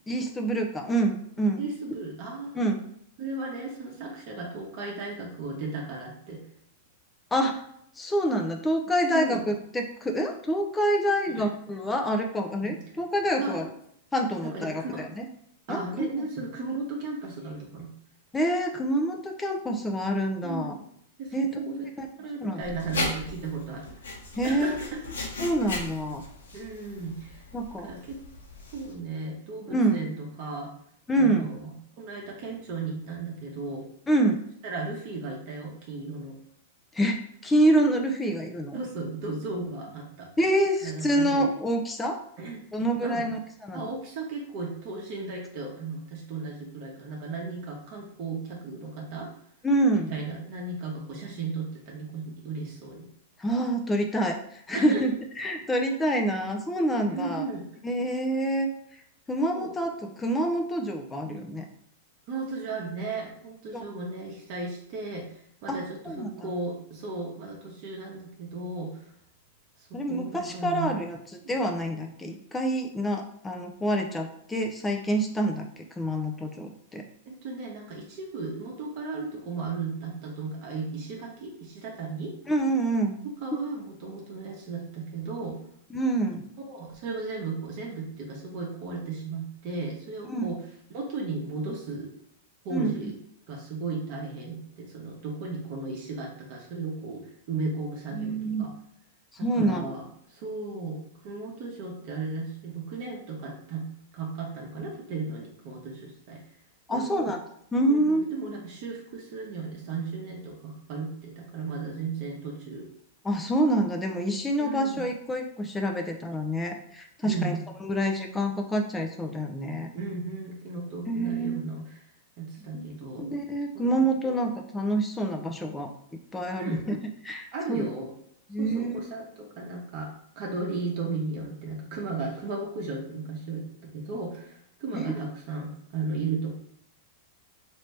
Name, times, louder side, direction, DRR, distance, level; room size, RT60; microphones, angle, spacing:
voice 1, 0.1-1.6 2.6-2.8 7.3-7.6 8.0-13.7 14.1-15.3 15.7-16.2 18.3-20.7 21.3-21.5 22.0-22.1 22.4-22.6 24.4-24.8 25.4-26.2 27.5-27.9 29.7-29.9 31.1-31.5 34.1-34.4 36.9-38.8 40.4-42.2 42.7-43.9 49.6-50.1 53.4-55.1 55.4-57.4 57.8-58.7 59.3-61.7 63.7-63.8 65.7-65.8 66.1-66.5 69.9-75.7 76.0-77.0 82.5-83.2 85.9-86.5 90.3-90.4 92.7-93.1 98.1-98.6 99.4-99.8 106.9-107.4 107.7-108.3 113.2-119.9 121.1-121.7 122.7-122.8 123.2-125.9 126.3-127.0 127.2-127.8 128.5-129.0 134.9-135.1, right 1 dB, 10° left, 3 dB, 0.6 m, -27 dB
voice 2, 1.6-2.6 3.2-6.4 9.1-9.4 11.3-11.5 12.6-12.8 13.4-13.6 14.4-15.0 15.7-17.9 20.4-20.8 21.2-21.8 22.2-23.9 24.4-25.0 26.5-27.4 27.8-28.2 28.7-30.7 31.2-33.9 34.6-36.3 38.7-40.3 40.8-41.5 42.4-42.6 43.0-43.3 43.7-49.3 49.9-53.1 54.7-55.0 57.1-57.6 59.5-59.7 62.3-69.1 69.8-70.9 71.4-71.5 77.3-82.3 83.4-85.6 86.7-90.6 90.9-92.1 92.6-93.1 93.5-98.7 99.4-100.0 100.3-101.0 101.2-106.4 106.9-107.3 107.9-112.9 114.6-115.1 117.2-117.6 119.9-122.0 122.4-123.3 123.7-124.4 126.6-126.9 127.5-128.1 128.6-136.5, right 3 dB, 50° right, -1 dB, 0.9 m, -35 dB
Writing, 22.6-28.9, left 3 dB, 85° left, 1.0 m, -37 dB
3.2 x 2.6 x 3.2 m, 0.70 s
hypercardioid pair, 115°, 0 cm